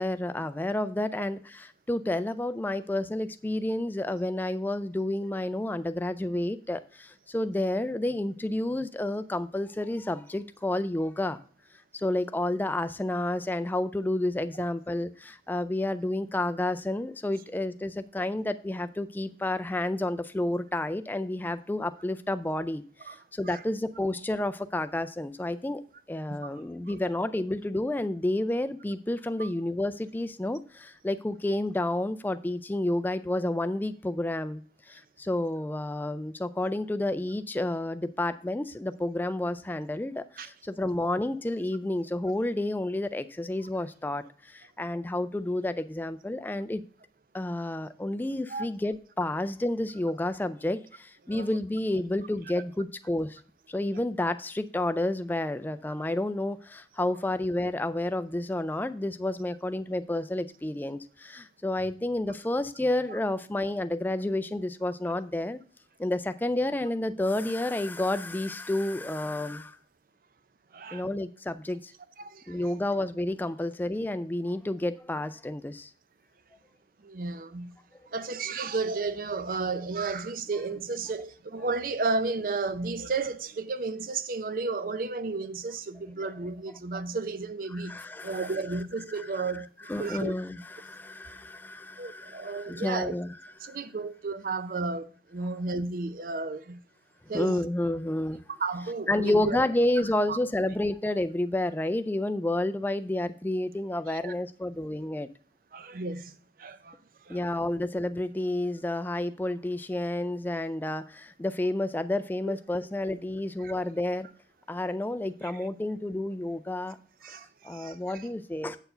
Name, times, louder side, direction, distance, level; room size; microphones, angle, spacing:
voice 1, 0.0-11.4 11.9-25.8 26.1-34.6 34.9-46.8 47.3-53.4 53.7-65.6 66.0-69.8 70.9-71.9 72.5-75.9 87.7-88.5 89.9-93.3 93.6-93.8 97.3-98.4 99.1-105.3 107.3-114.3 114.7-117.0 117.3-117.4 117.6-118.8, left 1 dB, 10° left, 0.3 m, -30 dB
voice 2, 70.7-71.0 72.2-72.6 77.0-77.8 78.1-90.3 92.0-93.1 93.6-96.8 97.3-97.7 98.6-99.6 100.3-100.4 104.1-104.3 105.7-107.4 112.5-112.6 113.6-113.7 115.4-115.6 117.2-118.3, right 3 dB, 50° right, 0.5 m, -33 dB
8.0 x 4.5 x 5.5 m
head